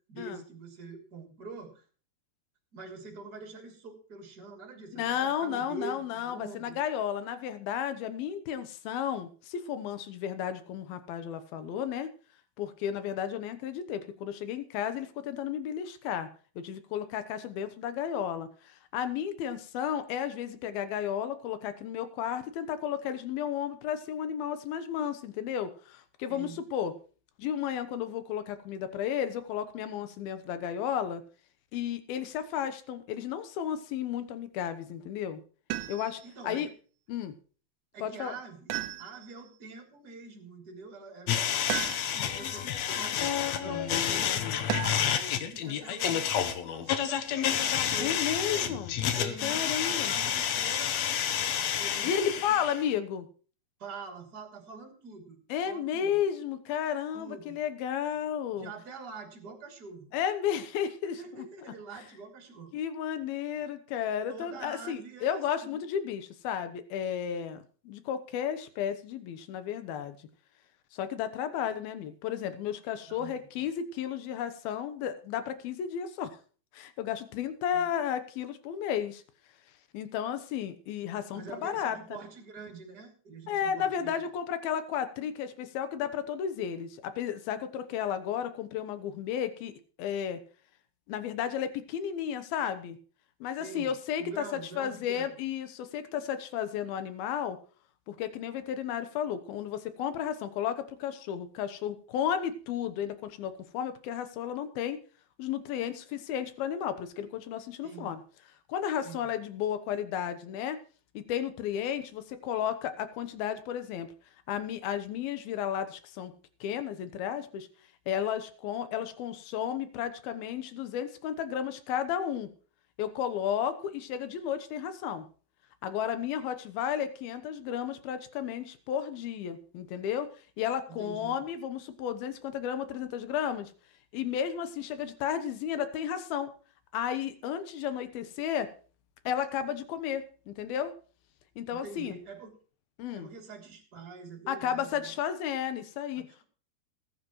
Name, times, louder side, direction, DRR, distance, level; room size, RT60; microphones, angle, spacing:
voice 1, 0.1-1.8 2.7-6.8 26.3-26.6 36.2-36.7 37.9-48.8 49.1-51.3 51.8-52.6 53.8-56.1 57.1-57.6 58.5-60.1 61.1-62.7 64.3-65.8 73.1-73.5 77.7-77.9 81.3-84.2 93.6-95.3 107.8-108.1 109.0-109.3 130.9-131.4 141.7-142.5 143.1-145.2 146.1-146.4, right 4 dB, 25° right, 1 dB, 3.0 m, -45 dB
voice 2, 4.9-12.1 12.6-16.3 16.6-26.9 27.4-31.2 31.7-35.4 35.9-36.7 37.1-37.3 38.0-38.3 43.6-43.9 44.3-44.6 48.0-48.9 49.4-50.1 52.0-53.3 55.5-58.7 60.1-61.5 62.7-70.2 70.9-76.4 76.7-79.2 79.9-82.0 83.5-89.7 90.0-90.4 91.1-93.0 93.4-97.6 98.1-105.0 105.4-108.2 108.7-110.8 111.1-114.1 114.5-116.3 116.6-117.7 118.1-122.5 123.0-125.3 125.8-130.3 130.6-133.7 134.1-136.5 136.9-138.7 139.3-140.9 141.6-142.2 143.0-143.3 144.5-146.3, left 9 dB, 85° left, 10 dB, 2.9 m, -33 dB
sound 1, 35.7-36.3 38.7-39.5 41.7-42.4 44.7-45.2 46.9-47.5, right 13 dB, 70° right, 2.1 m, -36 dB
sound 2, 41.3-52.9, left 9 dB, 70° left, 1.7 m, -30 dB
20.0 x 10.0 x 3.1 m, 0.39 s
omnidirectional pair, 4.2 m